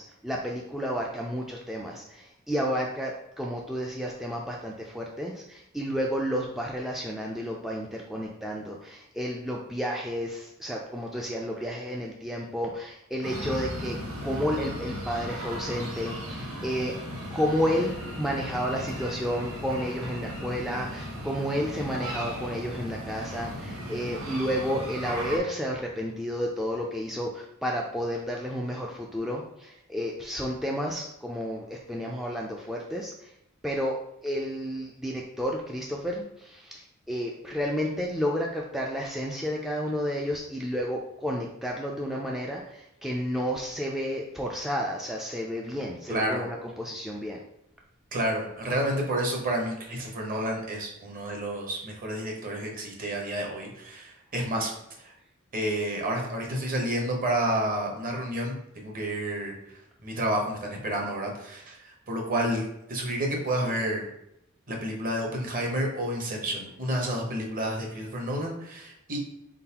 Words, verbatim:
la película abarca muchos temas y abarca, como tú decías, temas bastante fuertes y luego los va relacionando y los va interconectando. El, los viajes, o sea, como tú decías, los viajes en el tiempo, el hecho de que cómo el, el padre fue ausente, eh, cómo él manejaba la situación con ellos en la escuela, cómo él se manejaba con ellos en la casa. Eh, luego el haberse arrepentido de todo lo que hizo para poder darles un mejor futuro. Eh, son temas, como veníamos hablando, fuertes, pero el director, Christopher, eh, realmente logra captar la esencia de cada uno de ellos y luego conectarlos de una manera que no se ve forzada, o sea, se ve bien, se claro. ve una composición bien. Claro, realmente por eso para mí Christopher Nolan es uno de los mejores directores que existe a día de hoy. Es más, eh, ahora, ahorita estoy saliendo para una reunión, tengo que ir a mi trabajo, me están esperando, ¿verdad? Por lo cual te sugeriría que puedas ver la película de Oppenheimer o Inception, una de esas dos películas de Christopher Nolan, y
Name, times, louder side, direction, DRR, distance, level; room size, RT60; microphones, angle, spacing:
voice 1, 0.0-14.0 14.2-17.0 17.3-33.3 33.6-34.0 34.2-47.4, equal, ahead, -2 dB, 0.3 m, -31 dB
sound 1, 13.2-25.4, equal, 75° right, 1.0 m, -36 dB
voice 2, 46.1-46.4 48.1-54.7 55.0-55.1 55.5-59.6 60.0-64.0 64.7-69.2, right 1 dB, 40° right, 0 dB, 0.9 m, -30 dB
4.0 x 3.8 x 2.9 m, 0.81 s
head